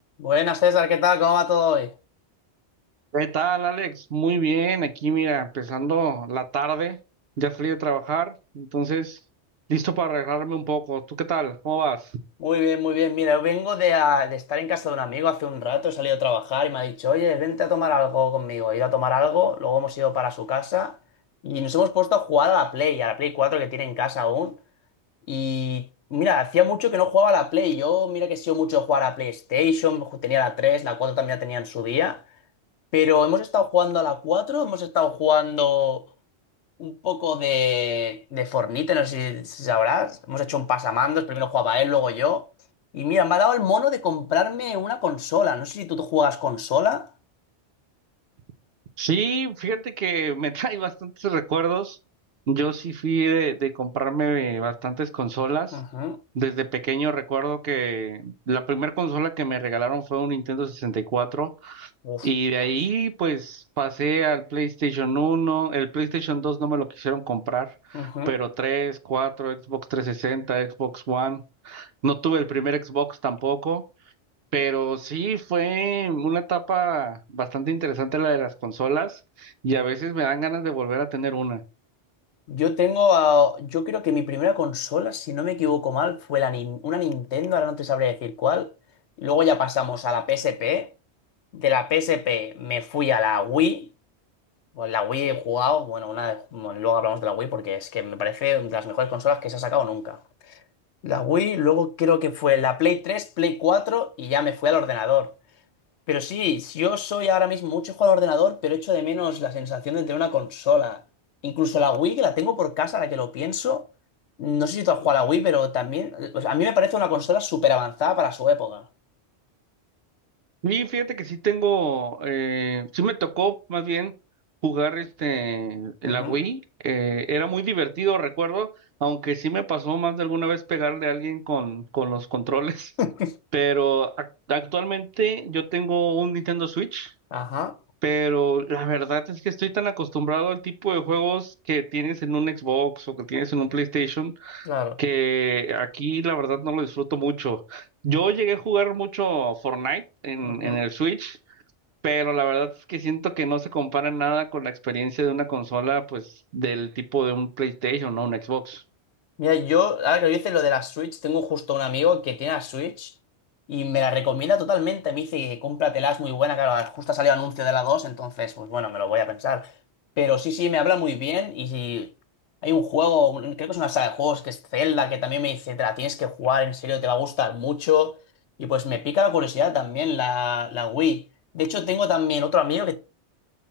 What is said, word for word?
Buenas, César, ¿qué tal? ¿Cómo va todo hoy? ¿Qué tal, Alex? Muy bien, aquí mira, empezando la tarde, ya salí de trabajar, entonces listo para arreglarme un poco. ¿Tú qué tal? ¿Cómo vas? Muy bien, muy bien. Mira, yo vengo de, a- de estar en casa de un amigo hace un rato, he salido a trabajar y me ha dicho, oye, vente a tomar algo conmigo. He ido a tomar algo, luego hemos ido para su casa y nos hemos puesto a jugar a la Play, a la Play cuatro que tiene en casa aún. Y mira, hacía mucho que no jugaba a la Play. Yo, mira que he sido mucho de jugar a PlayStation, tenía la tres, la cuatro también la tenía en su día. Pero hemos estado jugando a la cuatro, hemos estado jugando un poco de, de Fornite, no sé si, si sabrás. Hemos hecho un pasamandos, primero jugaba él, luego yo. Y mira, me ha dado el mono de comprarme una consola. No sé si tú juegas consola. Sí, fíjate que me trae bastantes recuerdos. Yo sí fui de, de comprarme bastantes consolas. Ujú. Desde pequeño recuerdo que la primera consola que me regalaron fue un Nintendo sesenta y cuatro. Uf. Y de ahí pues pasé al PlayStation uno, el PlayStation dos no me lo quisieron comprar, Ujú. pero tres, cuatro, Xbox trescientos sesenta, Xbox One, no tuve el primer Xbox tampoco, pero sí fue una etapa bastante interesante la de las consolas y a veces me dan ganas de volver a tener una. Yo tengo, ah, yo creo que mi primera consola, si no me equivoco mal, fue la Nin- una Nintendo, ahora no te sabría decir cuál. Luego ya pasamos a la P S P. De la P S P me fui a la Wii. Pues la Wii he jugado, bueno, una, bueno, luego hablamos de la Wii porque es que me parece de las mejores consolas que se ha sacado nunca. La Wii, luego creo que fue la Play tres, Play cuatro y ya me fui al ordenador. Pero sí, yo soy ahora mismo mucho juego al ordenador, pero echo de menos la sensación de tener una consola. Incluso la Wii, que la tengo por casa, ahora que lo pienso. No sé si tú has jugado a la Wii, pero también, pues, a mí me parece una consola súper avanzada para su época. Y fíjate que sí tengo, eh, sí me tocó más bien jugar este, en la Ujú. Wii, eh, era muy divertido, recuerdo, aunque sí me pasó más de alguna vez pegarle a alguien con, con los controles, pero ac- actualmente yo tengo un Nintendo Switch, Ajá. pero la verdad es que estoy tan acostumbrado al tipo de juegos que tienes en un Xbox o que tienes en un PlayStation Claro. que aquí la verdad no lo disfruto mucho. Yo llegué a jugar mucho Fortnite en, en Ujú. el Switch, pero la verdad es que siento que no se compara en nada con la experiencia de una consola, pues, del tipo de un PlayStation o un Xbox. Mira, yo, ahora que lo dices lo de la Switch, tengo justo un amigo que tiene la Switch y me la recomienda totalmente. Me dice que cómpratela, es muy buena. Claro, justo ha salido anuncio de la dos, entonces, pues bueno, me lo voy a pensar. Pero sí, sí, me habla muy bien. Y si hay un juego, un- creo que es una saga de juegos que es Zelda, que también me dice, te la tienes que jugar, en serio, te va a gustar mucho. Y pues me pica la curiosidad también la, la Wii. De hecho, tengo también otro amigo que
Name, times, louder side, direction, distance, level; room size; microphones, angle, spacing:
voice 1, 0.2-1.9 12.4-20.9 21.4-24.6 25.3-25.8 26.1-32.2 32.9-36.0 36.8-42.4 42.9-47.1 55.7-56.2 62.0-62.3 67.9-68.3 82.5-88.7 89.2-90.9 91.5-93.9 94.8-100.2 101.0-105.3 106.1-111.0 111.4-113.8 114.4-118.8 126.0-126.3 133.0-133.3 137.3-137.7 144.7-145.0 150.4-150.8 159.4-163.1 163.7-169.7 170.2-172.1 172.6-178.1 178.6-181.2 181.5-182.9, left 8 dB, 75° left, 1.0 m, -23 dB
voice 2, 3.1-7.0 7.4-9.2 9.7-12.1 49.0-52.0 52.5-55.8 56.3-61.9 62.2-73.8 74.5-81.6 120.6-124.1 124.6-128.7 129.0-132.9 133.5-137.1 138.0-144.7 145.0-151.4 152.0-158.8, right 6 dB, 60° right, 0.9 m, -26 dB
7.3 x 3.9 x 4.1 m
omnidirectional pair, 1.2 m